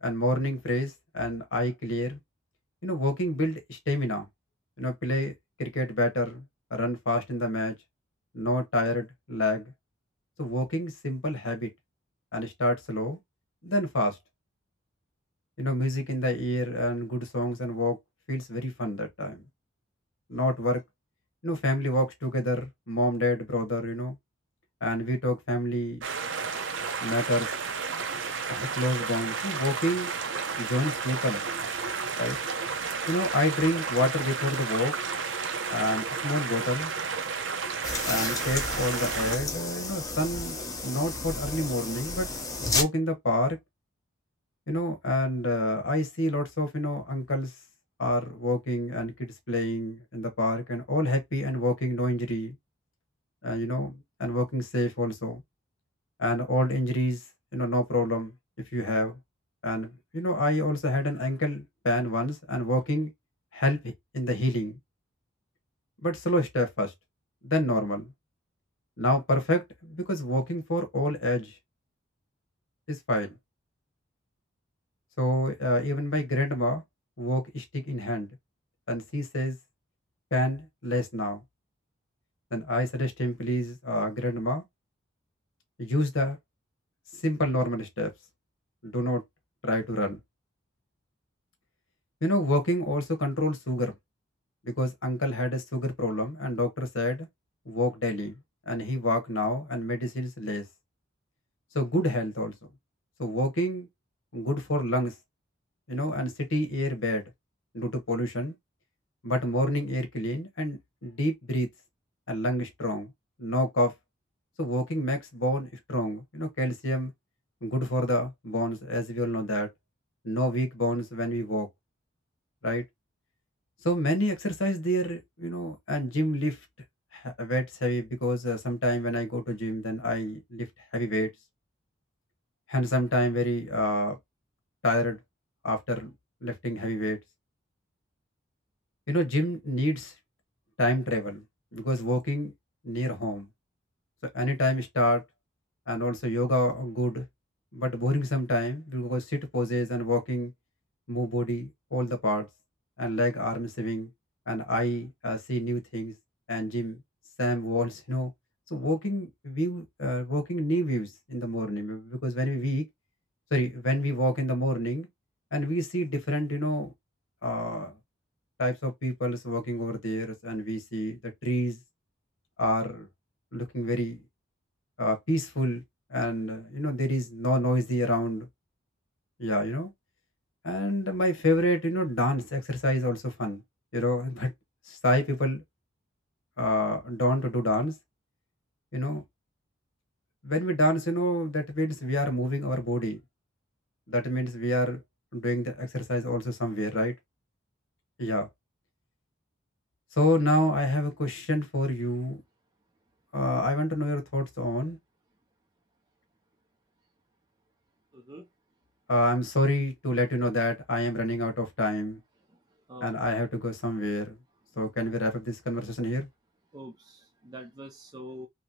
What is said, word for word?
and morning fresh and eye clear. You know, walking build stamina. You know, play cricket better, run fast in the match, no tired leg. So walking simple habit and start slow, then fast. You know, music in the ear and good songs and walk feels very fun that time. Not work. You know, family walks together, mom, dad, brother, you know, and we talk family matters, a close bond. So walking joins people, right? You know, I drink water before the walk and a small bottle and shades on the head. Uh, you know, sun not for early morning, but walk in the park. You know, and uh, I see lots of you know uncles are walking and kids playing in the park and all happy and walking, no injury. Uh, you know, and walking safe also, and all injuries, you know, no problem if you have. And you know, I also had an ankle pain once, and walking help in the healing, but slow step first, then normal. Now perfect because walking for all age is fine. So uh, even my grandma walk stick in hand, and she says, "Pain less now." Then I suggest him, please, uh, grandma, use the simple normal steps. Do not try to run. You know, walking also controls sugar because uncle had a sugar problem and doctor said walk daily and he walk now and medicines less. So good health also. So walking good for lungs, you know, and city air bad due to pollution, but morning air clean and deep breaths and lung strong, no cough. So walking makes bone strong. You know, calcium good for the bones as we all know that. No weak bones when we walk, right? So many exercise there, you know, and gym lift ha- weights heavy because uh, sometime when I go to gym, then I lift heavy weights, and sometime very uh, tired after lifting heavy weights. You know, gym needs time travel because walking near home. So anytime start, and also yoga good, but boring sometime because sit poses and walking move body all the parts and leg arm swing and I uh, see new things and gym same walls, you know. So walking view uh, walking new views in the morning because when we sorry when we walk in the morning and we see different you know uh, types of peoples walking over there and we see the trees are looking very uh, peaceful and uh, you know there is no noisy around, yeah, you know. And my favorite you know dance exercise also fun, you know, but shy people uh, don't do dance, you know. When we dance, you know, that means we are moving our body, that means we are doing the exercise also somewhere, right? Yeah. So now I have a question for you. uh, I want to know your thoughts on Mm-hmm. uh, I'm sorry to let you know that I am running out of time and Oh, I have to go somewhere. So can we wrap up this conversation here? oops, that was so.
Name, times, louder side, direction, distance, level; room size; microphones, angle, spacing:
voice 1, 0.0-2.2 2.8-4.3 4.8-5.3 5.6-6.4 6.7-7.7 8.3-9.6 10.4-11.7 12.3-13.2 13.6-14.2 15.6-18.0 18.3-19.4 20.3-20.8 21.4-24.2 24.8-26.0 27.0-27.5 28.5-30.1 30.6-31.4 32.1-32.4 33.1-34.9 35.7-36.9 38.0-42.3 42.6-43.6 44.7-47.5 48.0-52.5 53.4-55.4 56.2-57.2 57.5-58.3 58.7-59.2 59.6-63.1 63.5-64.8 66.0-66.9 67.4-68.1 69.0-71.5 72.9-73.3 75.2-76.8 77.2-78.3 78.9-79.6 80.3-81.4 82.5-84.6 85.8-86.4 87.2-88.1 88.8-89.2 89.6-90.2 92.2-93.9 94.6-97.3 97.7-98.3 98.7-100.6 101.7-102.5 103.2-103.9 104.3-105.1 105.9-107.2 107.7-108.5 109.2-111.7 112.3-113.1 113.4-113.9 114.6-117.1 117.6-119.7 120.2-121.7 122.6-122.8 123.8-126.6 127.1-130.7 130.9-131.3 132.7-134.2 134.8-135.2 135.6-136.1 136.4-137.2 139.1-140.1 140.8-141.4 141.7-142.5 142.8-143.5 144.3-145.2 145.9-147.2 147.7-150.5 151.1-152.5 153.0-154.1 154.5-156.1 156.5-157.0 157.4-158.3 158.7-162.8 163.5-165.1 165.5-166.9 167.4-167.9 168.6-171.8 172.6-173.1 173.5-174.2 175.0-175.8 176.1-178.5 179.4-179.9 180.6-183.6 183.9-184.5 184.9-185.6 186.6-187.9 188.9-189.2 190.4-193.2 194.1-195.0 195.3-197.1 198.2-198.5 200.2-202.4 203.3-205.0 209.1-212.2 213.0-214.4 214.8-216.3, left 1 dB, 85° left, 1.0 m, -28 dB
sound 1, 26.0-39.4, right 5 dB, 70° right, 0.6 m, -32 dB
sound 2, 37.8-42.8, left 3 dB, 15° left, 0.6 m, -32 dB
voice 2, 208.1-208.4 212.9-213.2 216.7-218.5, equal, 20° right, 0.4 m, -44 dB
3.0 x 2.7 x 2.7 m
head